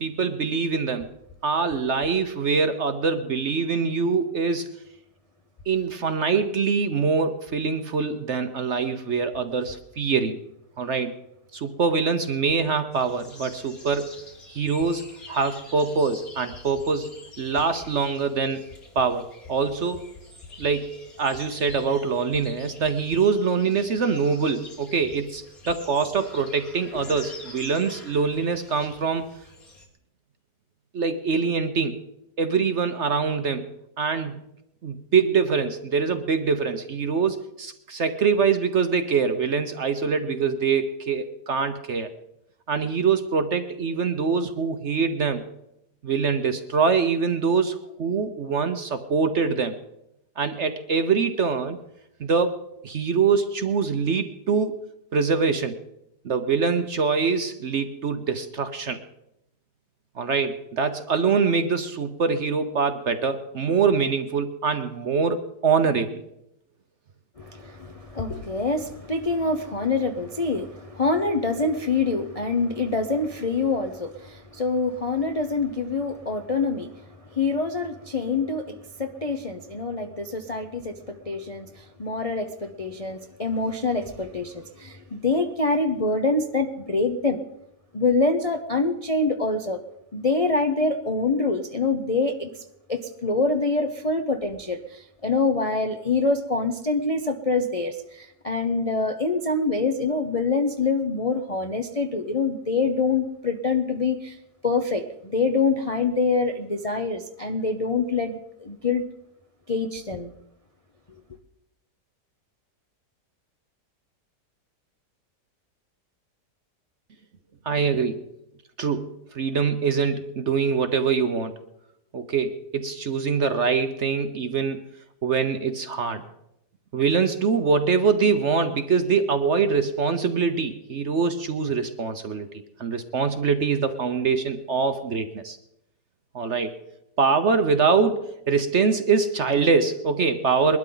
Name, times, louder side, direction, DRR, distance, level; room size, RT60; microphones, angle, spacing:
voice 1, 0.0-1.1 1.4-4.7 5.7-10.4 10.8-11.1 11.5-14.2 14.5-18.6 18.9-20.0 20.6-20.9 21.2-29.3 30.9-32.0 32.4-33.7 34.0-34.4 34.8-42.1 42.7-45.4 46.0-49.7 50.4-51.8 52.2-54.8 55.1-55.7 56.2-59.0 60.2-66.2 117.7-118.2 118.8-121.5 122.1-124.8 125.2-126.2 126.9-132.5 132.8-135.6 136.3-136.7 137.2-140.8, right 5 dB, 50° right, 9 dB, 0.9 m, -24 dB
sound 1, 12.9-29.9, left 2 dB, 55° left, 2.9 m, -46 dB
voice 2, 67.4-87.4 87.9-89.8 90.1-92.6 92.9-104.4 104.6-109.0 109.7-110.3, left 3 dB, 35° left, 4 dB, 0.5 m, -25 dB
21.5 x 12.5 x 3.9 m, 0.83 s
omnidirectional pair, 1.8 m